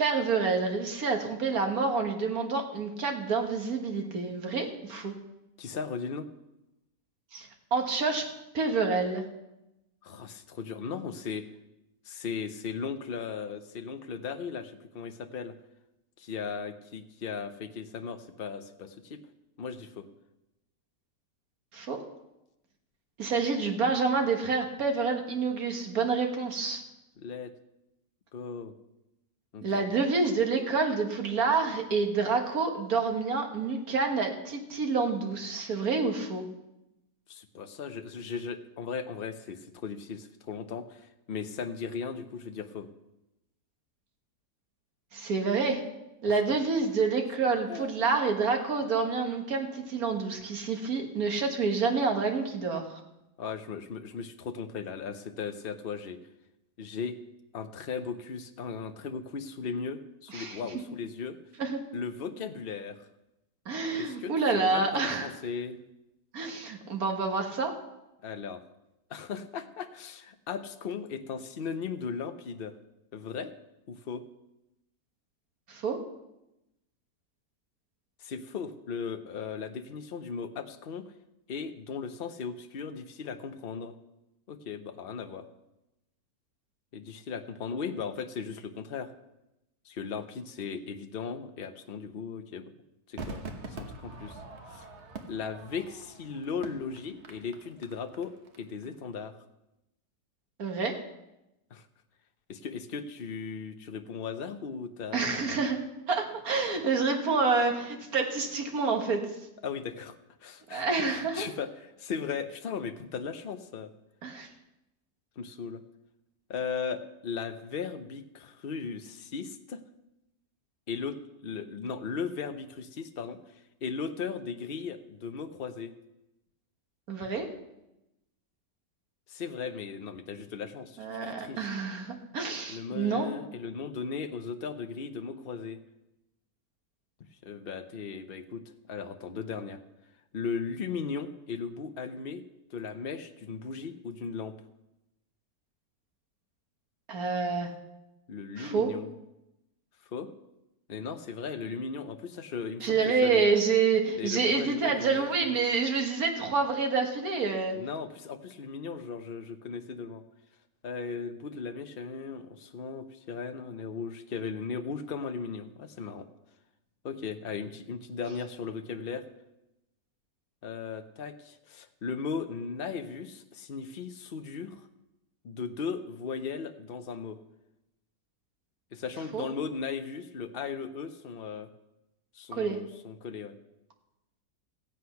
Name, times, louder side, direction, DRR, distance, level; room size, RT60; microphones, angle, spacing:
voice 1, 0.0-5.1 7.3-8.3 8.5-9.3 21.7-22.0 23.2-26.8 29.6-36.5 45.1-45.8 46.2-53.0 60.3-60.6 61.6-61.8 63.7-65.3 66.3-67.7 75.7-76.0 100.6-101.0 105.1-105.8 106.1-109.3 110.7-111.5 114.2-114.5 127.1-127.5 131.0-133.3 147.1-147.7 148.6-148.9 152.8-157.7 179.3-179.5 182.5-182.8, right 4 dB, 60° right, 3 dB, 1.9 m, -28 dB
voice 2, 5.6-6.3 10.0-11.5 12.0-15.5 16.2-19.2 19.6-20.1 27.2-27.5 28.3-28.7 29.5-29.9 37.3-42.9 46.3-46.4 47.7-48.0 53.4-56.2 56.8-57.2 57.5-61.4 61.9-63.1 64.0-65.8 68.2-68.6 69.1-72.8 73.1-73.5 73.9-74.2 78.2-81.1 81.5-83.9 84.5-85.5 86.9-89.1 89.8-92.7 93.1-93.4 93.7-94.4 94.7-94.9 95.3-99.3 101.7-101.8 102.5-105.3 109.6-110.2 110.4-113.9 115.4-115.8 116.5-119.8 120.9-121.2 121.4-123.4 123.8-125.9 129.3-131.7 132.7-135.8 137.4-139.8 140.3-142.4 142.7-144.6 148.3-149.1 150.1-150.3 150.9-153.4 154.2-155.5 157.7-160.2 160.8-166.3 167.0-169.2 170.6-174.9 175.4-177.4 178.9-181.7 182.3-183.6, left 5 dB, 45° left, 7 dB, 0.8 m, -37 dB
Crowd / Fireworks, 93.2-98.6 98.8-98.9, right 3 dB, 45° right, 1.3 m, -44 dB
15.5 x 8.0 x 5.7 m, 0.92 s
omnidirectional pair, 1.8 m